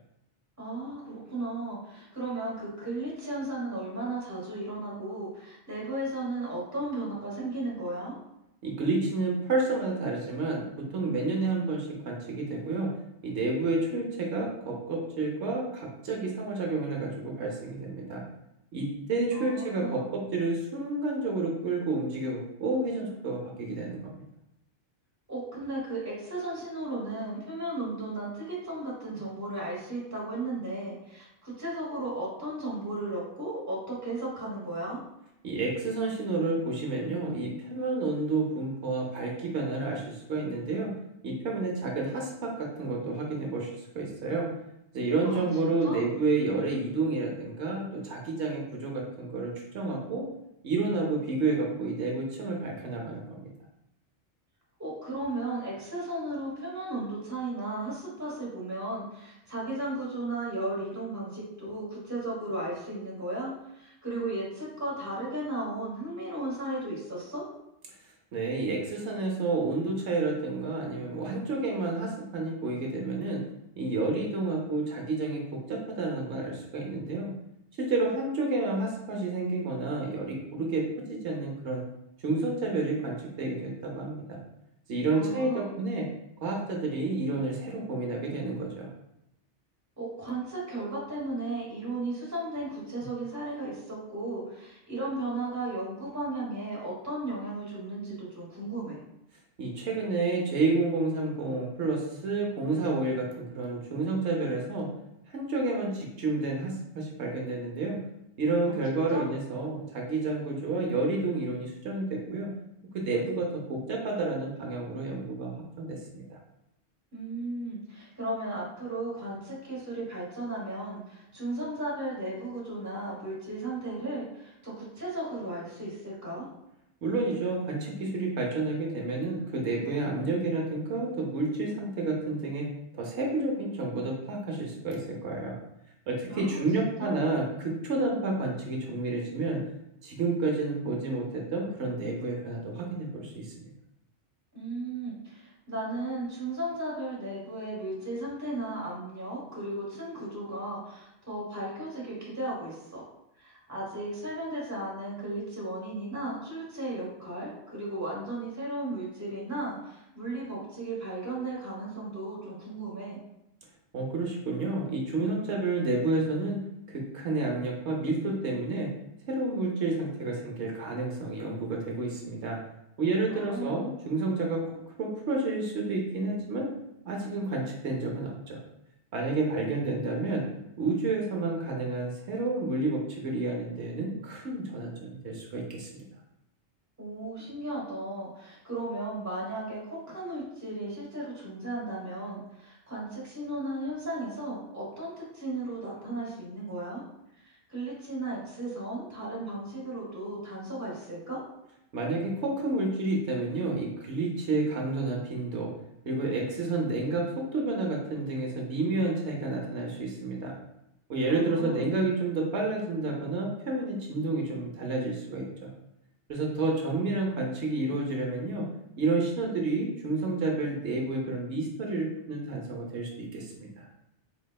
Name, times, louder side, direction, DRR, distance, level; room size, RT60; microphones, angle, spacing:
voice 1, 0.6-8.1 19.3-20.1 25.3-35.0 45.2-46.0 54.8-67.4 85.1-85.7 90.0-99.0 108.6-108.8 109.1-109.3 117.1-126.5 136.3-137.2 144.5-153.0 153.4-163.2 173.3-173.8 187.0-197.0 197.4-201.4 211.3-211.9, right 2 dB, 15° right, -5 dB, 1.0 m, -35 dB
voice 2, 8.6-12.9 13.2-18.2 18.7-24.1 35.4-40.9 41.2-44.5 44.9-50.2 50.6-53.5 68.3-73.4 73.8-77.3 77.8-81.8 82.2-84.4 84.9-86.1 86.4-88.9 99.6-104.9 105.3-108.0 108.4-112.5 112.9-116.4 127.0-132.7 132.9-135.6 136.1-139.6 140.0-143.7 163.9-166.6 166.9-168.9 169.3-172.6 173.0-176.7 177.0-178.6 179.1-180.5 180.8-186.0 201.9-205.7 206.1-210.6 211.1-215.7 216.3-218.7 219.0-223.9, right 3 dB, 75° right, -1 dB, 1.0 m, -30 dB
4.1 x 3.0 x 2.2 m, 0.84 s
omnidirectional pair, 1.2 m